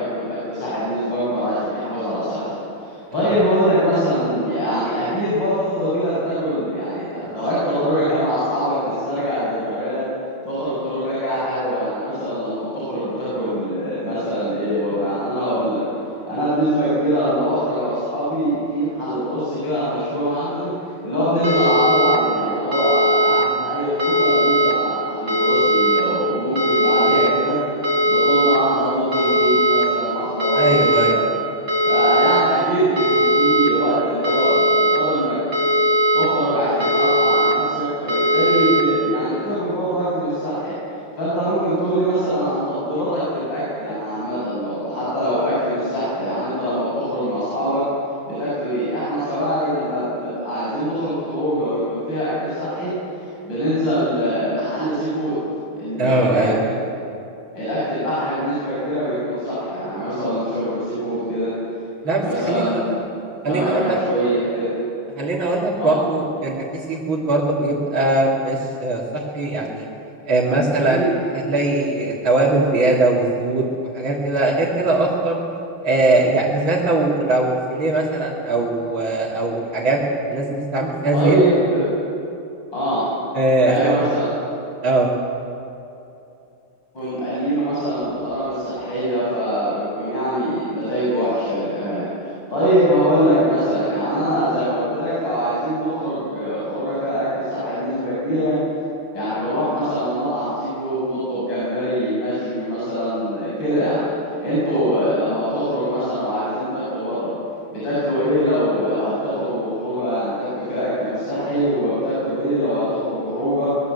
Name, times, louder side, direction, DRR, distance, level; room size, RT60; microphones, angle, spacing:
voice 1, 0.0-2.5 2.8-10.0 10.4-15.8 16.3-20.7 21.0-27.6 28.1-31.4 31.9-35.4 36.1-40.7 41.2-47.9 48.3-52.9 53.4-55.3 55.7-56.7 57.5-61.5 62.2-62.9 63.5-64.7 65.8-66.0 70.9-71.1 81.1-81.8 82.7-83.1 83.7-84.3 86.9-98.6 99.1-104.1 104.4-107.3 107.7-113.7, equal, 60° left, -9 dB, 7.9 m, -23 dB
sound 1, 21.4-22.2 22.7-23.4 24.0-24.7 25.3-26.0 26.6-27.3 27.8-28.6 29.1-29.9 30.4-31.1 31.7-32.4 33.0-33.7 34.2-35.0 35.5-36.3 36.8-37.5 38.1-38.8, equal, 40° right, 4.6 m, -18 dB
voice 2, 30.5-31.1 56.0-56.6 62.0-62.9 63.4-64.0 65.2-69.9 70.3-71.1 71.5-75.4 75.8-81.4 83.3-84.0 84.8-85.1, right 2 dB, 65° right, -6 dB, 3.7 m, -20 dB
24.5 x 21.5 x 8.3 m, 2.8 s
omnidirectional pair, 2.3 m